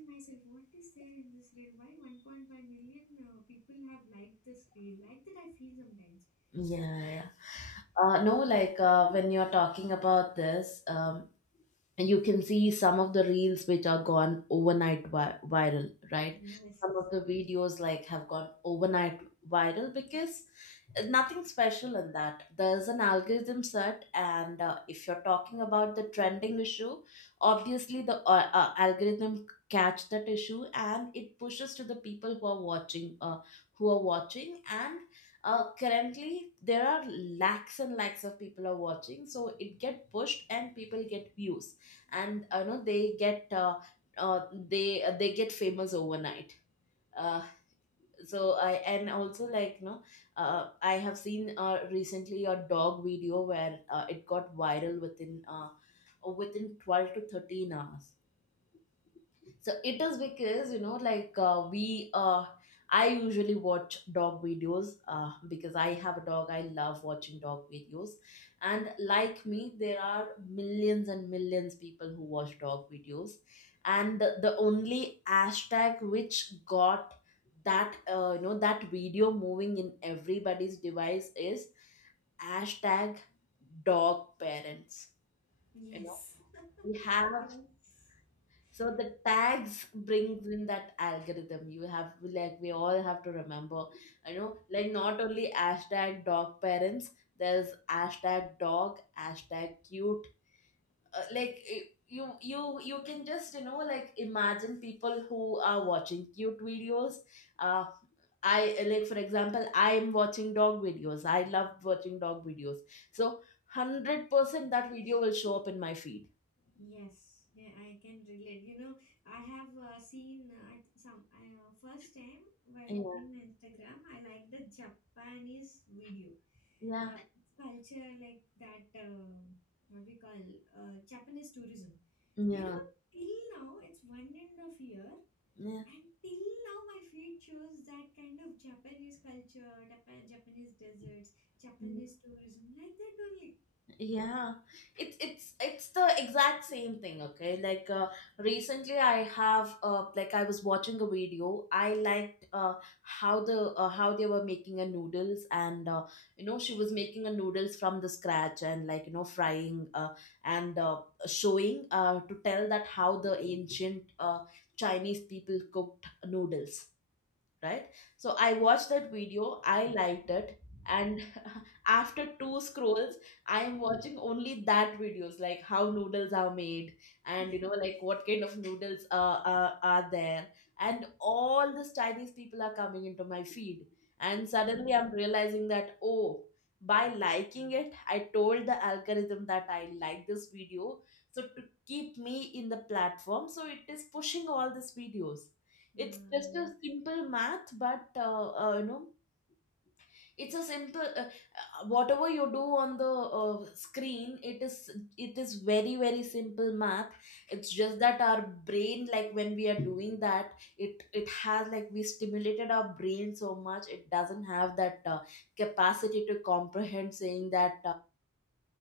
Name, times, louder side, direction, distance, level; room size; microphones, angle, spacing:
voice 1, 0.0-6.2 7.5-7.8 16.3-16.8 85.7-88.1 88.6-88.8 116.7-126.3 126.8-127.2 127.6-129.6 129.9-132.0 132.5-132.9 133.1-135.2 135.8-143.5 170.2-170.4 170.7-170.8 171.5-171.7 177.4-177.6 184.5-185.0 195.9-196.7, left 1 dB, 65° left, 2.1 m, -50 dB
voice 2, 6.5-11.3 12.0-16.6 16.8-35.0 35.4-43.9 44.2-46.4 47.1-47.5 48.2-55.7 56.2-58.0 59.6-62.6 62.9-77.2 77.7-81.6 82.4-83.2 83.7-85.0 85.9-86.2 86.8-87.5 88.8-97.1 97.4-100.2 101.1-108.0 108.4-113.4 113.7-116.2 122.9-123.2 126.8-127.1 132.4-132.8 135.6-135.8 141.8-142.0 144.0-164.5 164.8-165.9 166.2-166.8 167.6-170.5 170.9-176.9 177.2-183.8 184.2-186.5 186.8-191.0 191.4-195.4 196.0-199.1 200.1-217.9, left 4 dB, 35° left, 0.6 m, -32 dB
4.8 x 2.6 x 3.4 m
head